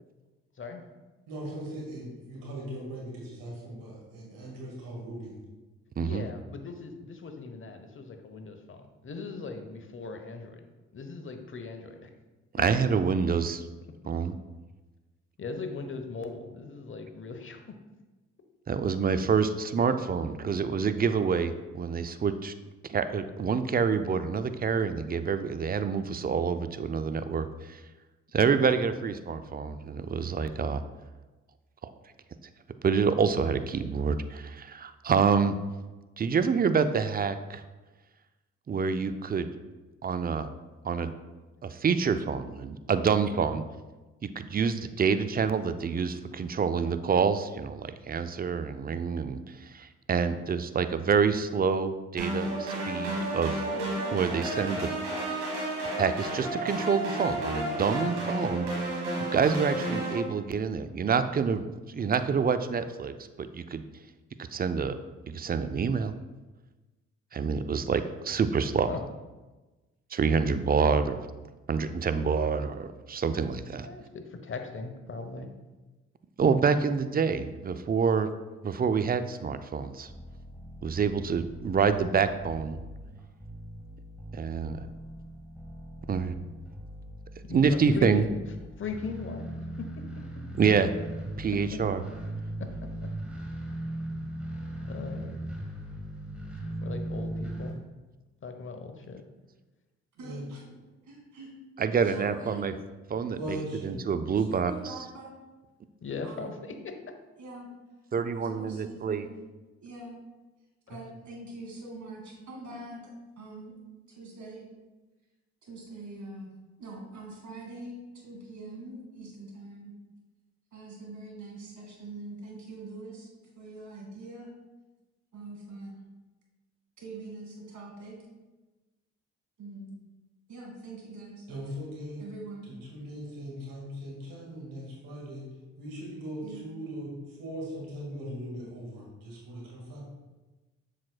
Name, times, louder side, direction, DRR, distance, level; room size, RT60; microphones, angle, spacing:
voice 1, 0.6-0.9 6.0-10.6 10.9-12.1 12.6-12.7 15.4-17.8 68.9-69.0 73.8-75.5 87.4-88.4 88.8-89.5 89.8-90.2 92.6-93.1 94.9-95.4 96.8-97.8 98.4-99.2 106.0-106.9 110.9-111.1, left 4 dB, 35° left, 6 dB, 0.9 m, -39 dB
voice 2, 1.3-5.3 100.2-100.4 103.4-104.0 131.5-132.3 132.7-135.4 135.8-137.1 137.4-140.1, equal, 75° right, -3 dB, 2.0 m, -39 dB
voice 3, 12.5-13.6 14.1-14.4 18.7-22.5 22.9-27.8 28.3-30.8 32.8-35.6 36.2-37.6 38.7-39.5 40.0-40.5 40.8-41.1 41.6-43.6 44.2-49.4 49.7-53.6 54.1-54.9 55.3-55.4 56.0-58.7 59.3-63.8 64.5-64.9 65.3-66.1 67.3-68.9 70.1-71.2 71.7-73.9 76.4-78.3 78.6-80.1 80.8-82.8 84.3-84.9 86.1-86.4 87.5-88.2 90.6-90.9 91.4-92.0 101.8-102.7 103.1-103.6 103.8-104.9 108.1-109.3, right 6 dB, 25° right, 11 dB, 0.5 m, -27 dB
sound 1, 52.2-60.2, right 1 dB, 90° right, 1.4 m, -32 dB
sound 2, 80.1-97.7, right 1 dB, 5° right, 1.7 m, -39 dB
voice 4, 100.2-100.7 101.0-101.5 102.0-102.7 104.3-105.3 106.2-106.7 107.4-107.7 108.3-109.3 109.8-110.2 110.9-113.0 113.4-113.7 114.1-114.7 115.6-116.5 116.8-119.9 120.7-123.3 123.5-124.5 125.3-126.0 127.0-128.2 129.6-129.9 130.5-131.5 132.2-132.7 133.6-133.7 136.4-136.6, right 2 dB, 55° right, -1 dB, 2.1 m, -43 dB
7.4 x 5.9 x 2.3 m, 1.2 s
hypercardioid pair, 45°, 34 cm